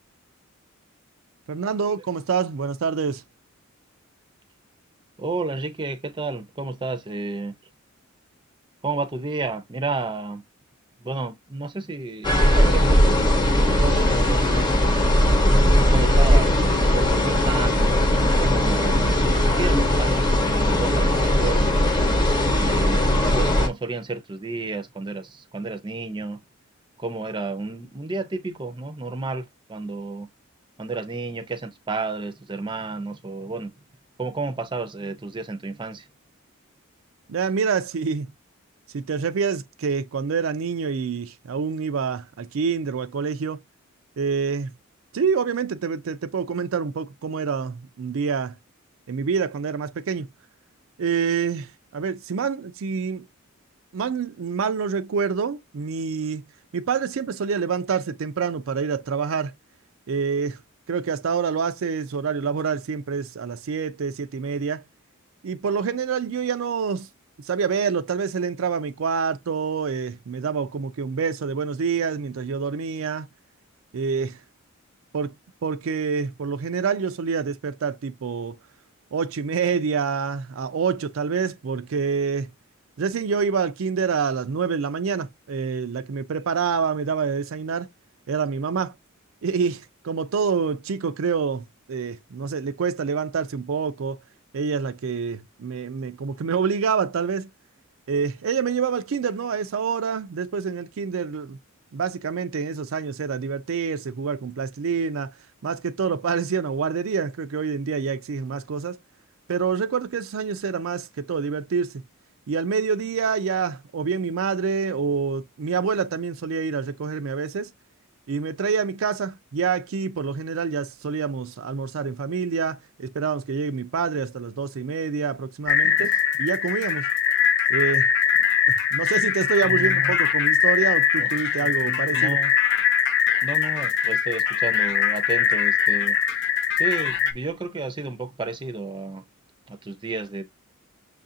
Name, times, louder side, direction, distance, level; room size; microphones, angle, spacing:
voice 1, 1.5-3.2 37.3-38.3 38.9-43.6 44.2-44.7 45.1-48.5 49.1-50.3 51.0-53.2 53.9-56.4 56.7-59.5 60.1-60.6 60.9-64.8 65.4-67.1 67.4-73.3 73.9-74.4 75.1-75.3 75.6-78.6 79.1-82.5 83.0-87.9 88.3-88.9 89.4-94.2 94.5-97.5 98.1-101.6 101.9-105.3 105.6-109.0 109.5-111.9 112.5-117.7 118.3-126.1 126.4-127.1 127.7-128.1 128.7-132.4, right 6 dB, 70° right, 0.4 m, -26 dB
voice 2, 5.2-7.6 8.8-10.4 11.0-15.1 15.9-18.1 18.4-19.2 19.5-21.7 22.6-26.4 27.0-30.3 30.8-33.7 34.2-36.1 125.8-126.2 129.6-130.1 131.2-132.5 133.4-136.2 136.8-139.2 139.7-140.4, right 3 dB, 25° right, 0.6 m, -31 dB
sound 1, 12.2-23.7, equal, 20° left, 1.0 m, -19 dB
sound 2, 125.7-137.3, left 8 dB, 60° left, 0.6 m, -21 dB
6.2 x 2.5 x 2.6 m
head